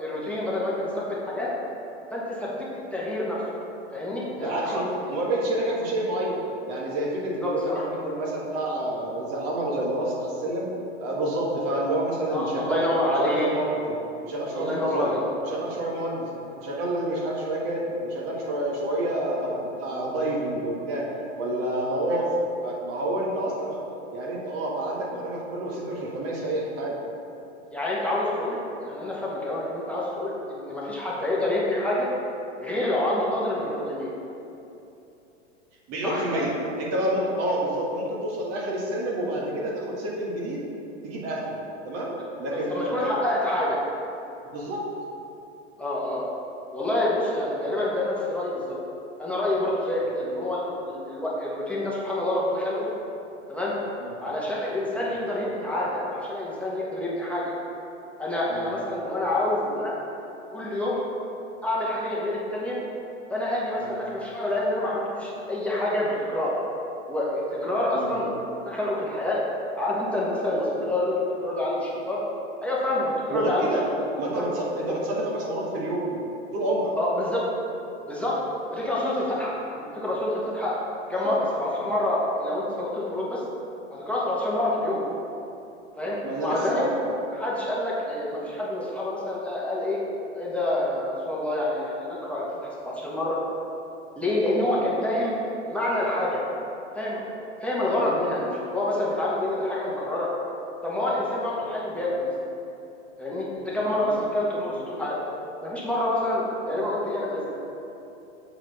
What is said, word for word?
الروتين بدل ما انت تثبت حاجات فانت ثبتت التغيير نفسه، فاهمني؟ بالعكس ما بقتش راجع في شيء معين، يعني زي فكره بقى بصراحه ممكن مثلا بتاع زي حمر زي الراس على السلم بالظبط، فاللي هو مثلا الله ينور عليك، شغال شويه مهندس، شغال شويه مهندس، شغال مش عارف شويه كده، شغال شويه شويه بتاع ضايف وبتاع ولا غواص، ما هو انت اصلا يعني انت اه بقى عندك معرفه في كله بس انت مش متميز في اي حاجه. يعني انت عاوز تقول يعني انا فاهم كلامك، انت عاوز تقول ان مفيش حد هيقدر يبني حاجه غير لو عنده قدر من الفنانيه. مليون في المية، انت بقى ممكن اه بالظبط ممكن توصل لاخر السلم وبعد كده تاخد سلم جديد تجيب اخر، تمام؟ لكن انت مش كل حققت حاجه. بالظبط. اه اه والله بص يعني تقريبا ده نفس رايي بالظبط، انا رايي برضه زي كده ان هو الروتين ده سبحان الله ربنا خلقه تمام علشان الانسان يقدر يبني عاده، عشان الانسان يقدر يبني حاجه. انا انا مثلا وانا عاوز ان انا كل يوم اعمل حاجه غير الثانيه، فانا هاجي مثلا اخر الشهر لان انا ما عملتش اي حاجه بتكرار، والتكرار اصلا دخله في الحياه. عارف انت المثل المصري اللي هو التكرار ده على الشطار؟ ايوه فاهم التكرار ده على الشطار. ما انت بتصدق انت بتصدق خمس مرات في اليوم طول عمرك. اه بالظبط بالظبط. تفتكر سوره الفاتحه، تفتكر سوره الفاتحه كم مره؟ سبعتاشر مره لو انت صليت الفروض بس، هتقراها سبعتاشر مره في اليوم. فاهم؟ ومع ذلك محدش قال لك، مفيش حد من الصحابه مثلا قال ايه؟ ايه ده يا رسول الله يعني نقرا الفاتحه سبعتاشر مره؟ ليه؟ لان هو كان فاهم معنى الحاجه، فاهم فاهم الغرض منها، مش هو مثلا بيتعامل بين الحاجه مكرره. طب ما هو الانسان بياخد حاجه بياكل مثلا، فاهمني؟ انت كم مره مثلا كلت رز طول حياتك؟ مفيش مره مثلا تقريبا كنت جاي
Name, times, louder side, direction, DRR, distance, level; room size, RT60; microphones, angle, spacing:
voice 1, 0.0-1.5 2.1-2.5 2.9-3.4 3.9-5.2 7.4-7.9 12.3-13.5 14.5-15.2 27.7-32.1 32.6-34.2 36.0-36.4 42.5-43.8 45.8-46.2 46.7-48.8 49.2-52.9 53.5-53.7 54.2-57.5 58.2-59.9 60.5-61.1 61.6-62.8 63.3-66.5 67.1-69.4 69.8-72.2 72.6-74.0 74.3-74.5 77.0-77.4 78.1-78.4 78.7-79.6 79.9-80.7 81.1-83.4 83.9-85.0 86.0-86.8 87.3-90.0 90.3-93.4 94.2-95.4 95.7-96.4 96.9-97.2 97.6-100.3 100.8-102.3 103.2-105.2 105.6-107.5, left 1 dB, 5° left, -7 dB, 1.3 m, -27 dB
voice 2, 4.4-10.7 11.0-12.9 13.2-14.0 14.2-16.3 16.6-21.1 21.4-22.3 22.6-23.8 24.1-27.0 35.9-36.5 36.8-40.6 41.0-41.6 41.8-42.1 42.4-43.3 44.5-44.8 54.0-54.1 58.5-58.7 63.8-64.0 67.9-68.2 73.3-73.9 74.2-76.2 76.5-76.9 81.1-81.4 84.9-85.0 86.2-87.1 94.8-94.9 97.9-98.2 101.9-102.0 103.7-103.8 104.0-104.2 106.7-106.9, right 1 dB, 40° right, -3 dB, 1.6 m, -28 dB
7.6 x 4.1 x 5.3 m, 2.8 s
hypercardioid pair, 100°, 37 cm